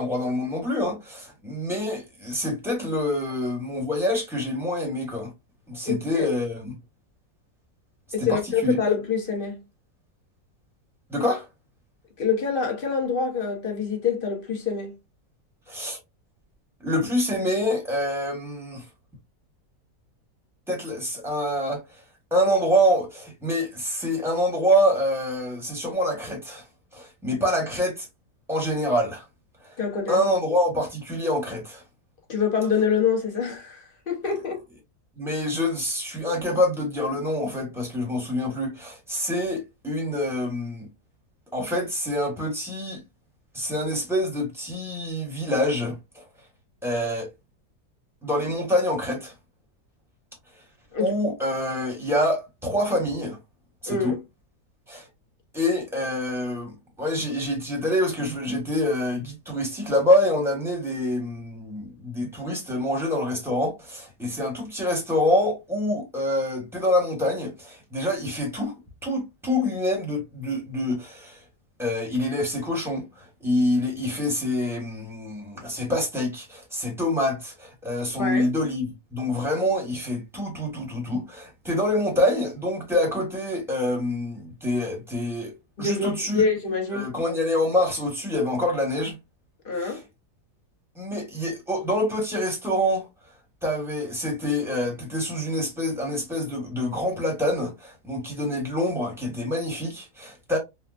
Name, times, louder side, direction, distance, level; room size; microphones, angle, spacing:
voice 1, 0.0-5.3 5.7-6.7 8.2-8.8 11.1-11.4 15.7-16.0 16.8-18.8 20.7-21.8 22.3-26.6 26.9-28.1 28.5-29.2 30.1-31.8 35.2-40.9 41.5-43.0 43.5-46.2 46.8-47.3 48.2-49.3 51.0-53.4 53.8-54.1 54.9-55.1 55.5-68.7 69.0-71.4 71.8-86.4 86.9-89.2 89.8-90.0 90.9-93.1 93.6-100.6, left 1 dB, ahead, 1.1 m, -26 dB
voice 2, 5.9-6.3 8.1-9.6 12.2-15.0 29.8-30.3 32.3-34.6 50.9-51.1 53.9-54.2 78.2-78.5 85.8-87.1 89.6-90.0, left 5 dB, 40° left, 1.0 m, -26 dB
4.3 x 2.2 x 2.4 m
omnidirectional pair, 1.8 m